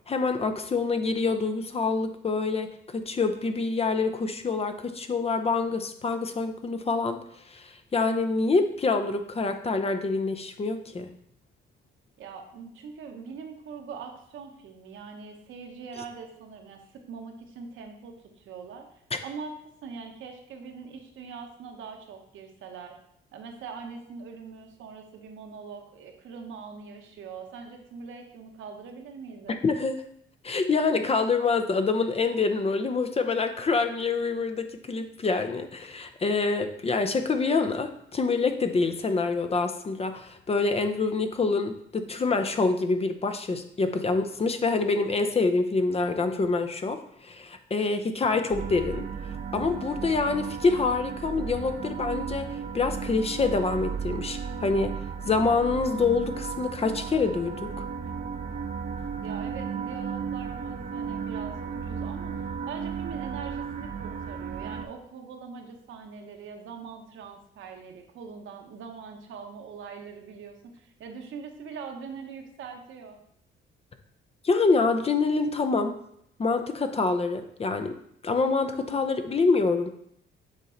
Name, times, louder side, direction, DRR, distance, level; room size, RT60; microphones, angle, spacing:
voice 1, 0.1-7.2 7.5-11.1 19.1-19.2 29.6-30.0 30.4-49.1 49.5-52.5 52.7-54.9 55.3-57.9 74.4-76.0 76.4-78.0 78.2-79.9, left 4 dB, 30° left, 8 dB, 0.6 m, -26 dB
voice 2, 12.2-18.9 19.2-19.5 19.8-23.0 23.3-29.6 59.2-73.2, right 5 dB, 75° right, 3 dB, 1.1 m, -42 dB
sound 1, 48.5-64.8, right 6 dB, 50° right, 0.8 m, -34 dB
7.3 x 4.0 x 3.9 m, 0.71 s
cardioid pair, 90°, 20 cm